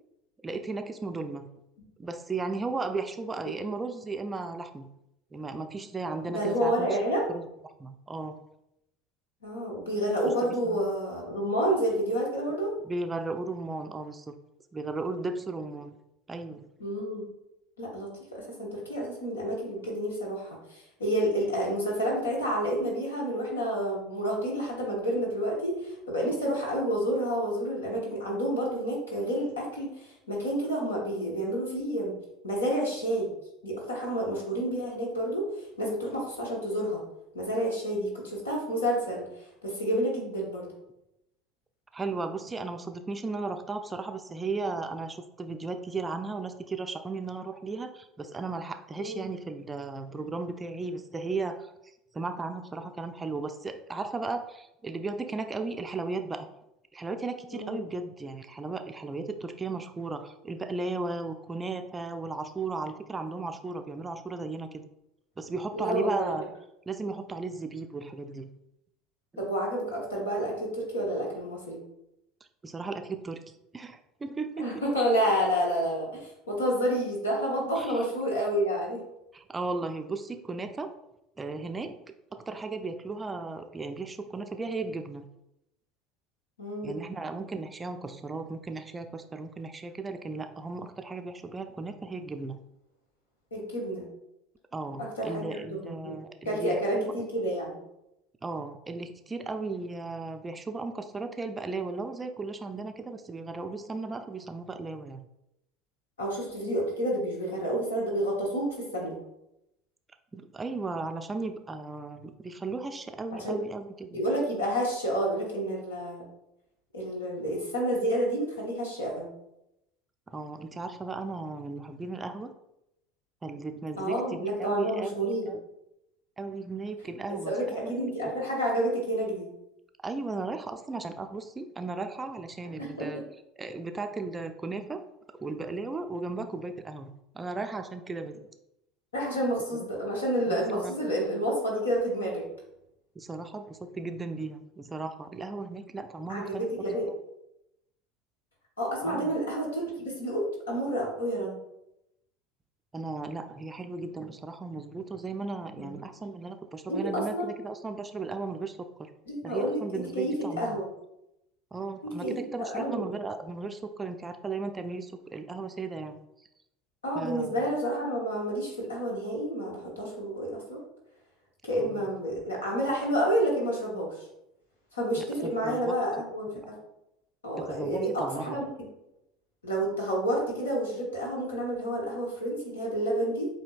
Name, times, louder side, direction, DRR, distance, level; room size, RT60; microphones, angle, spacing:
voice 1, 0.4-1.5 2.0-4.9 5.3-6.9 7.3-7.4 7.8-8.4 10.6-10.9 12.8-14.4 14.7-16.0 16.3-16.7 41.9-56.5 56.9-64.8 65.4-66.4 66.9-68.5 72.6-73.4 73.7-74.7 77.8-77.9 79.3-80.9 81.4-85.3 86.8-92.6 94.7-97.1 98.4-105.3 110.3-114.2 120.3-122.5 123.4-125.2 125.5-125.6 126.4-127.9 130.0-133.2 133.6-135.1 135.4-138.4 139.8-139.9 140.5-141.0 143.2-147.0 149.0-149.4 152.9-159.1 159.4-160.8 161.7-166.2 167.2-167.7 171.8-172.1 175.4-175.9 177.6-178.6, right 3 dB, 20° right, 7 dB, 0.4 m, -36 dB
voice 2, 6.3-7.2 9.4-12.7 16.8-17.3 17.8-32.1 32.4-33.3 33.6-35.4 35.8-37.0 37.3-40.7 49.0-49.2 57.5-57.8 65.7-66.3 69.4-71.8 74.6-79.0 86.6-87.0 93.5-94.1 95.0-96.2 96.4-97.8 106.2-109.2 113.4-113.6 114.1-116.2 116.9-119.3 124.0-125.5 127.3-129.5 132.8-133.1 136.4-136.5 139.1-142.5 146.3-147.1 148.8-151.5 155.8-155.9 156.9-157.5 159.3-160.9 162.0-163.0 167.0-170.8 171.6-174.1 174.9-176.8 177.4-178.7 179.6-183.5, right 1 dB, 80° left, -2 dB, 1.2 m, -29 dB
7.3 x 2.7 x 2.4 m, 0.84 s
figure-of-eight pair, 70°, 0 cm